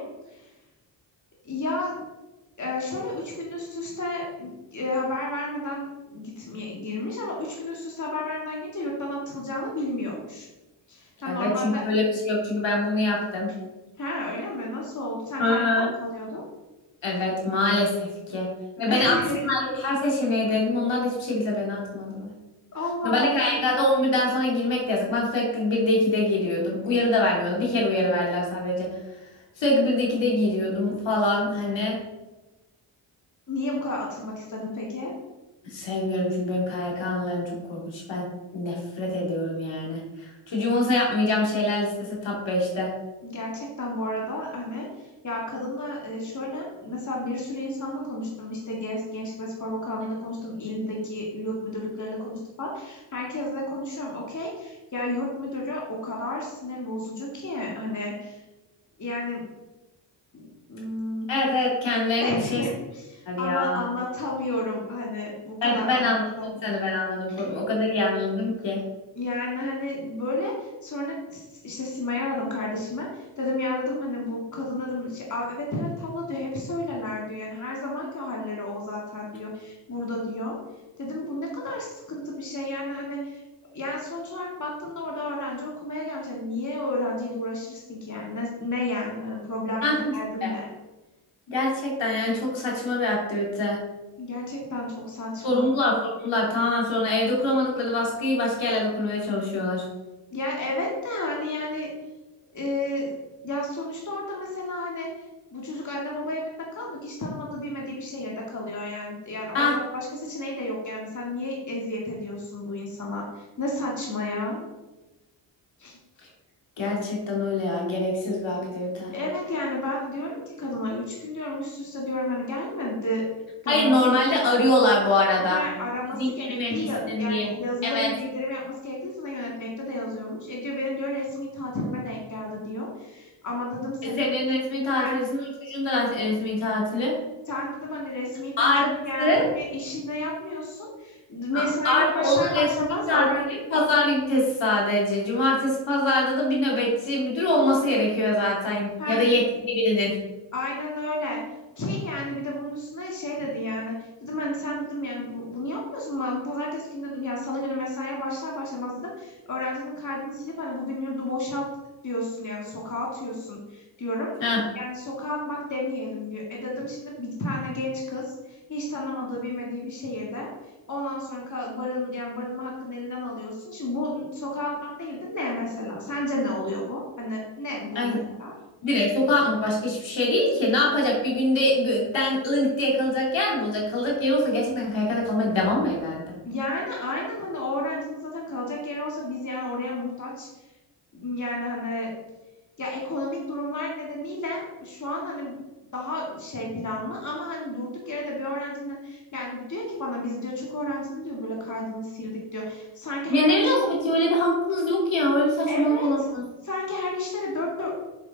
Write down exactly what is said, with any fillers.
Ya, eee, şöyle üç gün üst üste, eee, haber vermeden gitmeye girmiş ama üç gün üst üste haber vermeden gidince yurttan atılacağını bilmiyormuş. Ha, Evet, çünkü normalde öyle bir şey yok. Çünkü ben bunu yaptım. He, öyle mi? Nasıl oldu? Sen Hı kampta mı hı. kalıyordun? Evet, maalesef ki ve beni atsınlar diye her seçeneği denedim. Onlar da hiçbir şekilde beni atmadılar. Allah Normalde Allah. KYK'da on birden sonra girmek de yasak. Ben sürekli birde ikide giriyordum. Uyarı da vermiyordu. Bir kere uyarı verdiler sadece. Sürekli birde ikide giriyordum falan hani. Niye bu kadar atılmak istedin peki? Sevmiyorum çünkü benim K Y K anılarım çok korkunç. Ben nefret ediyorum yani. Çocuğum olsa yapmayacağım şeyler listesi top beşte. Gerçekten bu arada hani ya kadınla e, şöyle mesela bir sürü insanla konuştum işte Genç, Gençlik ve Spor Bakanlığı'yla konuştum ildeki yurt müdürlükleriyle konuştum falan herkesle konuşuyorum okey ya yurt müdürü o kadar sinir bozucu ki hani yani hmm, Evet evet kendilerine bir şey söylüyorlar ama ya. anlatamıyorum hani bu Evet kadar ben anladım seni ben anladım. O kadar iyi anladım ki. yani hani böyle sonra s- işte Sima'yı aradım kardeşime. Dedim ya dedim hani bu kadın dedim şey, "Aa, evet evet abla diyor hep söylerler diyor. Yani her zamanki o halleri o zaten diyor. Burada diyor. Dedim bu ne kadar sıkıntı bir şey yani hani yani sonuç olarak baktığında orada öğrenci okumaya gelmiş. Yani niye o öğrenciyle uğraşırsın ki yani ne, ne yani hani problem ne Hah derdin işte. ne? Gerçekten yani çok saçma bir aktivite. Gerçekten çok saçma. Sorumlular sorumlular tamamen sorumlu. Evde kuramadıkları baskıyı başka yerlerde kurmaya çalışıyorlar. Ya evet de hani yani e, ya sonuçta orada mesela hani bu çocuk anne baba evinde kalmıyor ki hiç tanımadığı bilmediği bir şehirde kalıyor yani. Yani orada Ah başka seçeneği de yok yani sen niye eziyet ediyorsun bu insana? Ne saçma ya. gerçekten öyle ya gereksiz bir aktivite. Evet yani ben diyorum ki kadına üç gün diyorum üst üste diyorum hani gelmedi Hayır gelmesi normalde arıyorlar bu arada. ha, araması İzin gerektiği ya- verilmemişsin yani diye. yazılı bir Evet. bildirim yapması gerektiği sana yönetmekte de yazıyormuş. E diyor benim diyor resmi tatilime denk geldi diyor. Ama dedim E senin senin resmi sen tatilisin o çocuğun da resmi tatili. Sen dedim hani resmi tatiline Artı geldin diye işinde yapmıyorsun. Mesaiye Artı onun başlar resmi başlamaz tatili haber... pazar günü sadece. Cumartesi pazarda da bir nöbetçi müdür olması gerekiyor zaten. Ya da Ha, yetkili birinin. aynen öyle. Ki yani bir de bunun üstüne şey dedi yani. Dedim hani sen dedim yani bu- bunu yapmıyorsun. Ben pazartesi günü dedim ya salı günü mesaiye başlar başlamaz dedim. Öğrencinin kaydını silip hani bugün yurdu boşalt diyorsun yani sokağa atıyorsun diyorum. Ha. Yani sokağa atmak demeyelim diyor. E dedim şimdi bir tane genç kız hiç tanımadığı bilmediği bir şehirde ondan sonra ka- barın yani barınma hakkını elinden alıyorsun. Şimdi bu sokağa atmak değil de ne mesela? Sence ne oluyor bu? Hani ne bu Ay, mesela? direkt sokağa atmak başka hiçbir şey değil ki. Ne yapacak? Bir günde gökten ınk diye kalacak yer mi bulacak? Kalacak yer olsa gerçekten K Y K'da kalmaya devam mı ederdi? Yani aynen hani o öğrencinin zaten kalacak yeri olsa biz yani oraya muhtaç yani hani ya ekonomik durumlar nedeniyle şu an hani daha şey planlı ama hani durduk yere de bir öğrencinin yani diyor ki bana biz diyor çok öğrencinin diyor böyle kaydını sildik diyor. Sanki Ya her ne iş münasebet ya öyle bir hakkınız yok ya. Öyle saçmalık evet olamaz. sanki her işte de dört dört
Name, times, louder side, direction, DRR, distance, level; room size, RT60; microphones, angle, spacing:
voice 1, 1.4-2.0 2.6-10.5 10.9-11.8 14.0-16.4 18.9-19.5 22.7-23.6 33.5-35.1 43.2-58.4 59.0-59.4 60.3-61.3 62.2-66.1 66.4-66.6 69.2-80.6 81.0-83.4 83.7-90.7 94.2-95.7 100.3-101.9 102.5-103.1 103.4-105.1 105.5-114.7 115.8-116.0 119.1-123.3 123.6-123.9 125.5-134.3 134.9-135.2 137.5-138.7 139.0-143.5 149.0-149.3 150.5-151.4 151.8-161.7 162.0-164.3 164.7-170.5 170.9-178.6 186.4-190.5 191.1-192.1 192.8-195.6 195.9-203.5 205.7-206.3 206.6-207.9, left 1 dB, 40° left, -2 dB, 2.1 m, -31 dB
voice 2, 11.3-13.5 15.4-15.9 17.0-18.5 18.8-19.2 19.5-22.3 23.0-28.9 29.6-32.0 35.6-38.3 38.5-42.9 61.3-62.6 63.3-63.8 65.6-68.8 89.8-90.1 90.4-90.5 91.5-93.8 95.4-99.8 109.5-109.8 116.8-119.1 123.7-125.6 126.2-127.5 127.8-128.1 134.2-137.2 138.6-138.9 139.2-139.5 141.5-142.7 143.1-150.2 164.4-164.6 177.9-178.2 178.8-186.3 203.3-206.4, left 1 dB, 70° left, -2 dB, 2.9 m, -24 dB
7.4 x 6.9 x 4.0 m, 1.1 s
cardioid pair, 75°, 46 cm